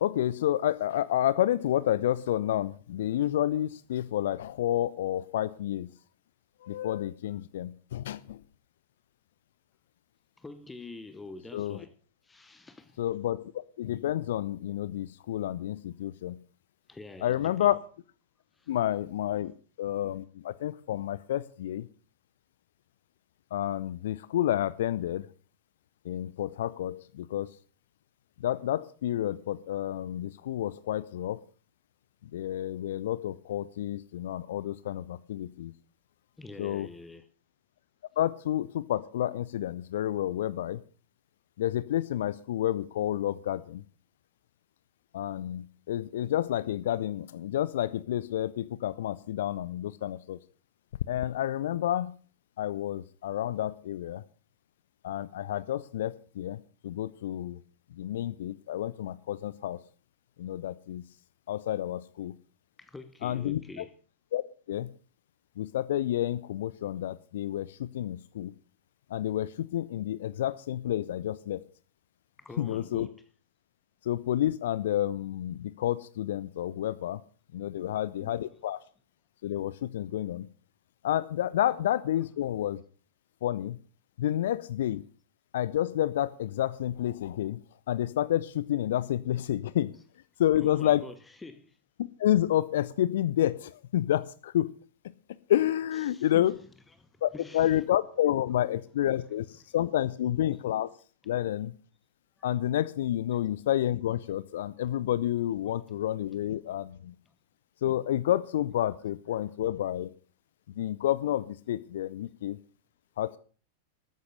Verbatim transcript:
Okay, so I, I, I- according to what I just saw now, they usually stay for like four or five years before they change them. Okay. Oh, that's So, why. so, but it depends on you know the school and the institution. Yeah, I it depends. remember my my um, I think from my first year and the school I attended in Port Harcourt because that that period, but um, the school was quite rough. There were a lot of cultists, you know, and all those kind of activities. Yeah, So yeah, yeah. about two two particular incidents very well, whereby there's a place in my school where we call Love Garden, and it's, it's just like a garden, just like a place where people can come and sit down and those kind of stuff. And I remember I was around that area, and I had just left there to go to the main gate. I went to my cousin's house, you know, that is outside our school. And Okay, the moment okay. we got there, we started hearing commotion that they were shooting in school, and they were shooting in the exact same place I just left. Oh you know, my so God. so police and um, the court students or whoever, you know, they had they had a clash. So there were shootings going on, and that that that day's own was funny. The next day, I just left that exact same place again, and they started shooting in that same place again. So it Oh was my like God. ways of escaping death in that school. you know, but if I recall some of my experiences, sometimes you'll be in class learning, and the next thing you know, you start hearing gunshots, and everybody will want to run away. And so it got so bad to a point whereby the governor of the state, there, Wike, had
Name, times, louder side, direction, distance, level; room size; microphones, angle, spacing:
voice 1, 0.0-5.9 6.6-8.4 11.5-11.8 13.0-13.5 13.8-16.4 17.2-17.8 18.7-19.5 19.8-21.9 23.5-25.3 26.0-27.6 28.4-31.4 32.3-35.7 36.6-36.9 38.2-40.8 41.6-43.8 45.1-50.4 51.1-52.1 52.6-54.2 55.0-57.6 58.0-59.8 60.4-61.0 61.5-62.3 63.2-63.6 64.3-64.4 64.7-64.9 65.6-68.5 69.1-71.6 72.6-73.1 74.0-77.2 77.5-78.8 79.4-80.5 81.0-82.8 83.4-83.8 84.2-85.0 85.5-87.6 87.9-89.9 90.4-91.0 92.2-94.7 95.3-96.5 97.2-100.9 101.3-101.7 102.4-107.1 107.8-110.1 110.7-112.6 113.2-113.4, left 12 dB, 60° left, 0.5 m, -29 dB
voice 2, 10.4-11.9 12.2-13.1 16.9-17.7 18.5-18.8 36.4-37.3 62.8-63.9 72.4-73.2 77.8-78.5 90.6-91.8 95.9-97.9 99.7-99.8 100.5-100.6 102.4-102.5 103.3-103.4 107.2-107.3 109.4-109.5, left 3 dB, 10° left, 1.0 m, -47 dB
13.0 x 9.5 x 6.5 m
figure-of-eight pair, 90°, 0 cm